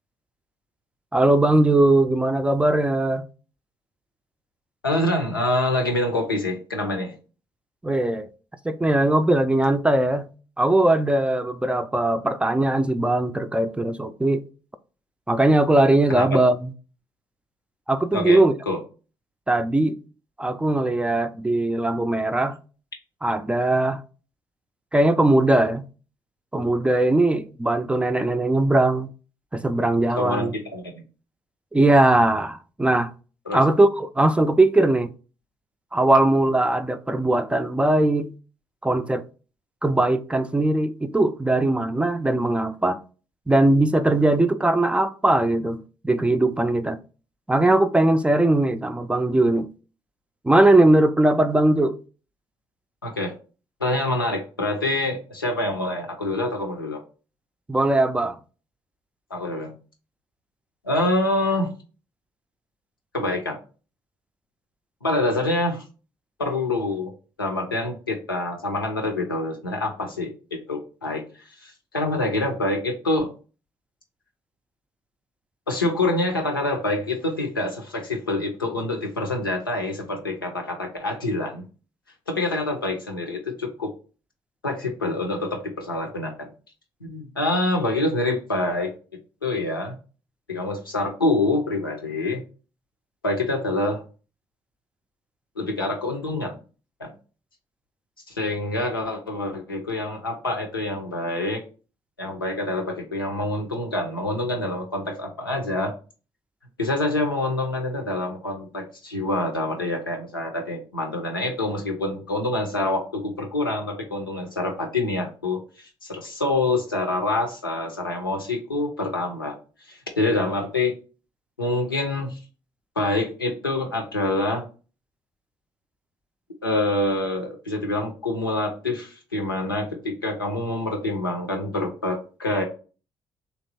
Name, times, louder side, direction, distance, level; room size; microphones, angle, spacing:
voice 1, 1.1-3.2 7.8-8.3 8.6-10.3 10.6-14.4 15.3-16.7 17.9-18.5 19.5-20.0 20.4-22.6 23.2-24.0 24.9-25.9 26.5-29.1 29.5-30.5 31.7-33.1 33.5-35.1 35.9-38.3 38.8-39.2 39.8-43.0 43.5-47.0 47.5-49.7 50.4-52.0 57.7-58.4, right 2 dB, 10° right, 0.4 m, -20 dB
voice 2, 4.8-7.2 16.1-16.4 18.1-18.4 18.7-18.8 30.2-31.0 33.5-33.6 53.0-53.3 53.8-57.0 59.3-59.7 60.8-61.7 63.1-63.6 65.0-65.8 66.4-67.1 67.4-71.2 71.6-73.3 75.7-81.6 82.3-83.9 84.6-86.5 87.0-88.9 89.4-90.0 90.5-92.4 93.2-94.0 95.6-96.6 97.0-97.1 98.3-101.6 102.2-105.9 106.8-119.6 119.9-120.9 121.6-122.4 123.0-124.6 126.6-132.6, left 2 dB, 85° left, 0.6 m, -26 dB
3.5 x 2.9 x 4.1 m
figure-of-eight pair, 45°, 11 cm